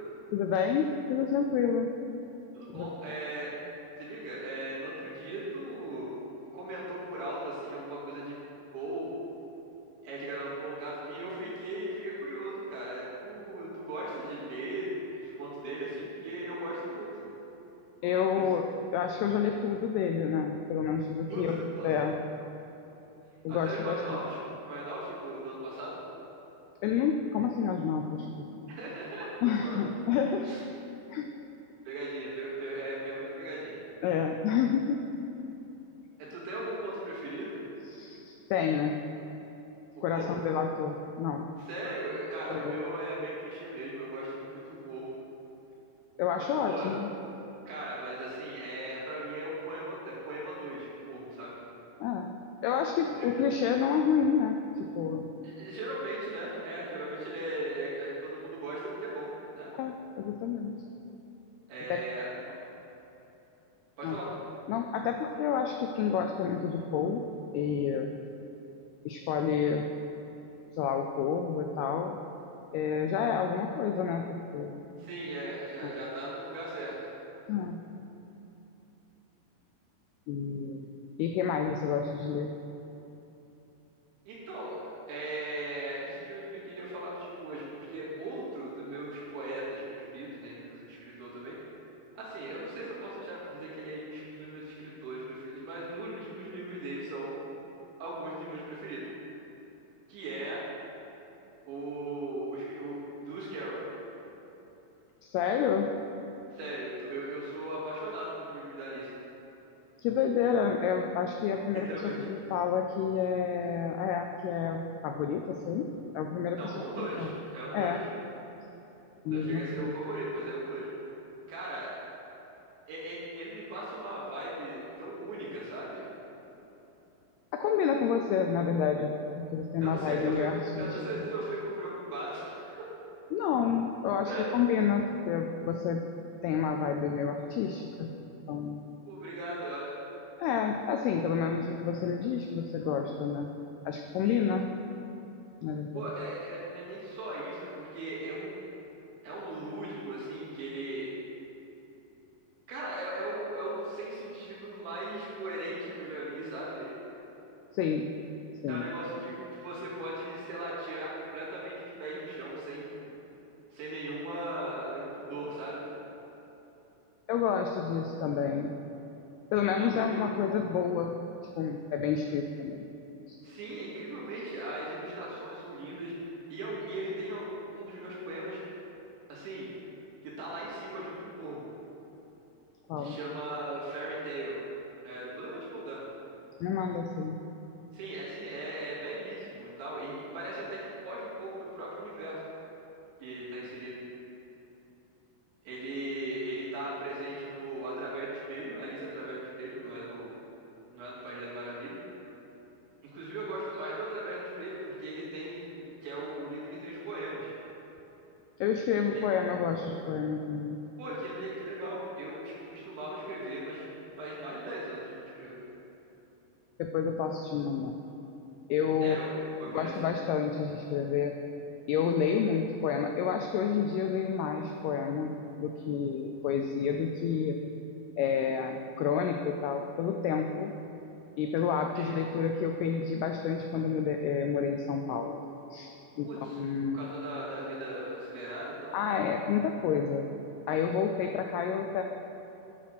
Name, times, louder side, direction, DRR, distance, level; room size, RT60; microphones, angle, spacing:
voice 1, 0.3-1.9 2.7-2.9 18.0-22.2 23.4-24.2 26.8-28.7 29.4-30.5 31.1-31.3 34.0-35.0 37.9-39.0 40.0-41.5 42.5-42.9 46.2-47.1 52.0-52.3 52.6-55.3 59.7-60.7 61.9-62.0 64.0-64.2 64.7-67.3 67.5-68.1 69.1-69.9 70.7-72.2 72.7-74.8 75.8-76.0 77.5-77.8 80.3-80.9 81.2-82.6 105.2-105.9 110.0-115.9 116.1-117.3 117.7-118.0 119.3-120.0 127.5-129.1 129.4-131.2 133.3-136.0 136.4-138.1 138.5-138.8 140.4-143.5 143.9-144.7 145.6-146.1 157.7-158.1 158.6-158.8 167.3-168.8 169.5-171.1 171.6-172.9 173.3-173.4 182.9-183.2 186.6-187.4 208.6-210.8 216.8-217.9 218.7-219.2 219.7-221.4 221.9-227.6 228.2-230.7 231.4-235.4 235.7-237.1 238.9-240.3 240.7-242.0, left 7 dB, 90° left, 5 dB, 2.2 m, -29 dB
voice 2, 2.5-3.5 4.0-6.1 6.5-8.4 8.7-9.1 10.0-17.3 18.3-18.4 21.3-21.9 23.5-24.4 24.6-26.0 28.7-29.8 30.4-30.6 31.9-33.8 36.2-37.6 40.1-40.3 41.6-45.1 46.4-46.9 47.7-51.6 53.0-53.3 55.4-59.3 59.6-59.7 61.7-62.5 64.0-64.3 75.0-77.0 84.3-91.6 92.2-97.3 98.0-99.0 100.1-100.6 101.7-103.8 106.5-109.1 111.9-112.3 116.6-118.0 119.3-120.9 121.5-121.9 122.9-126.0 129.8-132.9 134.3-134.5 139.1-139.9 144.2-144.4 145.9-148.7 149.2-151.1 152.7-156.9 158.7-163.1 163.7-165.9 169.8-170.2 173.4-178.6 179.3-179.8 180.2-181.6 183.0-184.6 185.0-186.0 187.9-192.4 193.2-194.0 195.7-200.4 200.9-202.0 203.0-207.5 209.1-209.2 211.0-215.6 219.0-219.3 219.6-220.1 232.0-232.1 236.2-236.6 236.9-239.0, right 1 dB, 85° right, -7 dB, 4.7 m, -38 dB
11.5 x 5.9 x 6.4 m, 3.0 s
omnidirectional pair, 5.1 m